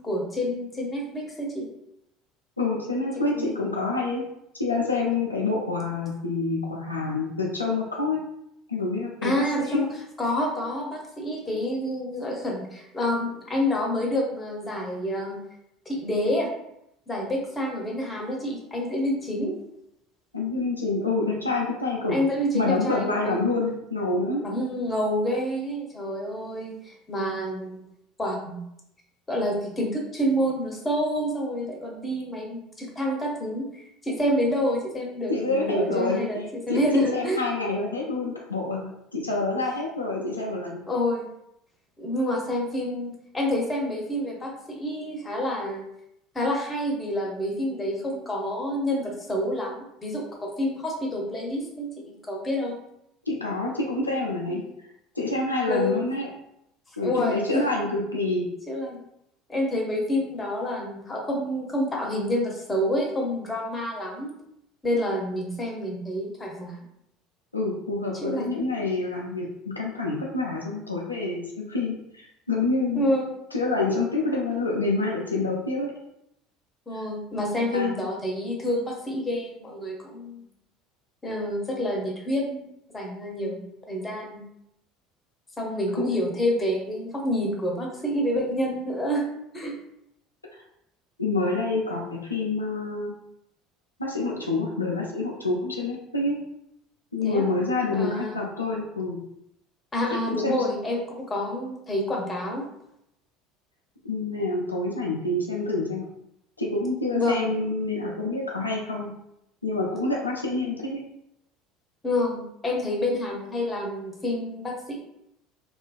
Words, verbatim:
của trên trên Netflix ấy chị. Ừ, trên Chị Netflix chị có cũng có hay, chị đang xem cái bộ à, gì của Hàn The John Code ấy, em có biết không? Cái bác À, trong sĩ. có có bác sĩ cái gọi khẩn, ờ, anh đó mới được ờ, giải ờ, thị đế à? Giải Bách Sang ở bên Hàn đó chị, anh diễn viên chính. Em chương trình ừ đẹp trai cũng trai Anh cậu diễn viên chính mà đẹp đóng trai. tập vai lắm Vâng, luôn, ngầu nữa. đóng ngầu ghê ấy, trời ơi, mà quả gọi là cái kiến thức chuyên môn nó sâu, xong rồi lại còn đi máy trực thăng các thứ. Chị xem đến đâu rồi? Chị xem được Chị xem hết nửa chưa hay rồi, là chị xem chị hết chị xem hai ngày là hết luôn cả bộ rồi. Chị chờ nó ra hết rồi chị xem một lần. ôi, nhưng mà xem phim, em thấy xem mấy phim về bác sĩ khá là khá là hay, vì là mấy phim đấy không có nhân vật xấu lắm. Ví dụ có phim Hospital Playlist ấy, chị có biết không? Chị có, chị cũng xem rồi này, chị xem hai lần Ừ. luôn đấy. Ừ, phim Ui, đấy chữa lành cực kỳ. chữa lành. Em thấy mấy phim đó là họ không không tạo hình nhân vật xấu ấy, không drama lắm, nên là mình xem mình thấy thoải mái. Ừ, phù hợp Chữa với lành. những ngày làm việc căng thẳng vất vả xong tối về xem phim, giống như Ừ. chữa lành xong tiếp thêm năng lượng ngày mai để chiến đấu tiếp ấy. Ừ. Mà Ừ, xem phim à đó thấy thương bác sĩ ghê, mọi người cũng ờ, rất là nhiệt huyết, dành ra nhiều thời gian. Xong mình cũng hiểu thêm về cái góc nhìn của bác sĩ với bệnh nhân nữa. mới đây có cái phim ờ, bác sĩ nội trú à? Đời bác sĩ nội trú trên Netflix ấy. Thế Vừa à? mới ra được một hai À, tập thôi. Ừ. à, Chị à cũng đúng xem. rồi, em cũng có thấy quảng cáo. Nên là tối rảnh thì xem thử xem. Chị cũng chưa xem Vâng. nên là không biết có hay không, nhưng mà cũng dạng bác sĩ em thích ấy. Ừ. Em thấy bên Hàn hay làm phim bác sĩ,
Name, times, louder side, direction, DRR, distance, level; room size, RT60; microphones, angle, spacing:
voice 1, 0.0-1.7 3.3-3.5 9.2-9.9 10.2-15.4 15.9-16.5 17.1-19.5 22.1-23.4 24.4-27.8 28.2-28.6 29.3-37.4 40.9-41.3 42.0-45.8 46.3-52.8 54.5-54.6 55.7-56.0 57.0-57.6 58.7-59.0 59.5-64.3 64.8-66.8 68.2-68.5 72.9-73.3 76.9-80.4 81.2-82.6 82.9-84.4 85.6-89.3 89.5-89.7 97.2-97.4 97.9-98.4 99.9-102.6 107.1-107.5 112.0-115.0, left 1 dB, 20° left, -1 dB, 0.7 m, -28 dB
voice 2, 2.6-4.2 4.6-8.2 8.7-9.3 9.6-9.9 20.3-22.2 22.5-24.4 35.3-36.4 36.7-40.8 53.3-54.6 55.1-56.3 57.0-58.5 67.5-73.1 73.5-75.9 77.7-78.1 86.0-86.2 91.2-93.1 94.0-96.4 97.1-99.2 100.1-100.6 104.0-106.0 106.6-109.1 109.6-111.0, left 3 dB, 85° left, -3 dB, 0.3 m, -27 dB
2.4 x 2.1 x 2.4 m, 0.79 s
figure-of-eight pair, 65°, 0 cm